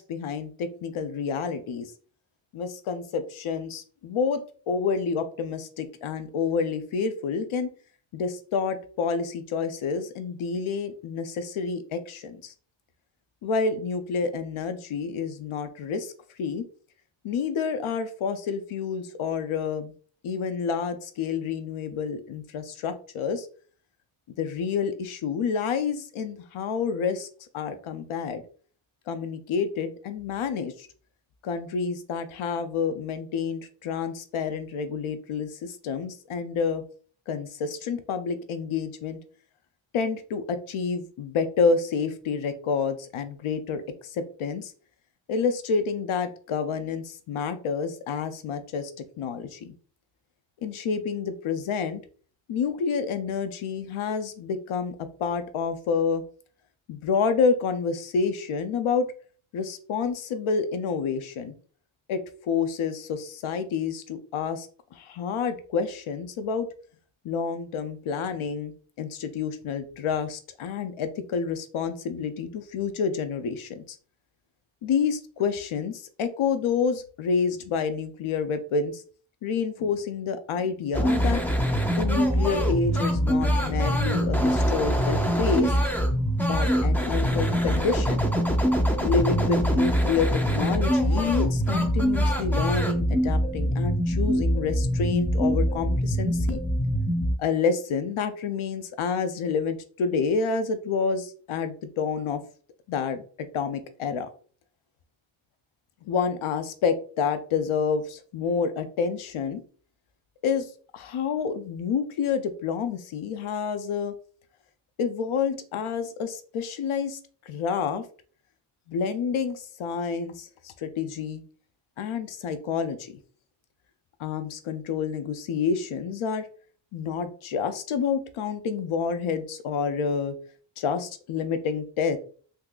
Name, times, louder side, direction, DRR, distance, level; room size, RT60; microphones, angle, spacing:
voice 1, 0.0-1.9 2.5-7.7 8.1-12.5 13.4-16.1 16.4-16.6 17.2-19.9 20.2-23.5 24.4-27.3 27.5-28.4 29.1-30.9 31.4-36.8 37.3-39.2 39.9-43.8 44.1-44.7 45.3-48.9 49.2-49.7 50.6-52.0 52.5-56.2 56.9-59.1 59.5-61.5 62.1-64.7 64.9-66.7 67.2-68.7 69.0-73.8 74.8-79.0 79.4-81.4 81.9-85.7 86.4-88.2 89.0-96.6 97.4-102.4 102.9-103.2 103.5-104.3 106.0-109.6 110.4-110.7 110.9-114.1 115.0-117.2 117.5-118.1 118.9-121.4 122.0-123.1 124.2-126.5 126.9-130.3 130.8-132.2, left 5 dB, 85° left, 10 dB, 0.6 m, -28 dB
sound 1, 80.9-97.3, equal, 5° left, 0.4 m, -24 dB
3.6 x 2.7 x 2.3 m, 0.43 s
cardioid pair, 70°, 48 cm